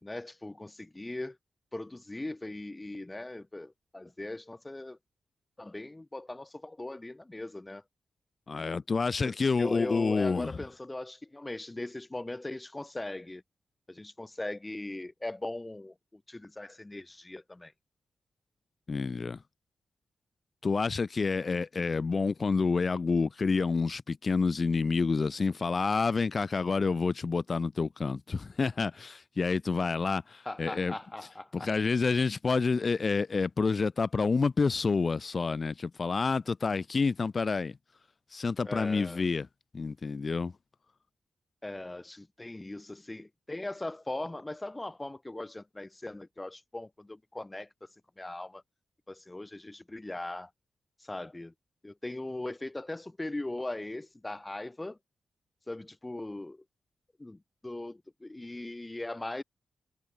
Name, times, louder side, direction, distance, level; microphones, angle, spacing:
voice 1, 0.0-1.4 1.7-5.0 5.6-7.8 9.2-13.4 13.9-17.7 30.4-31.7 38.6-39.3 41.6-47.9 48.2-48.6 49.1-50.5 51.0-51.5 51.8-55.0 55.7-56.6 57.2-59.4, left 2 dB, 20° left, 4.5 m, -39 dB
voice 2, 8.5-10.5 18.9-19.4 20.6-30.9 31.5-37.8 38.3-39.5 39.7-40.5, left 4 dB, 50° left, 4.2 m, -28 dB
supercardioid pair, 45°, 0 cm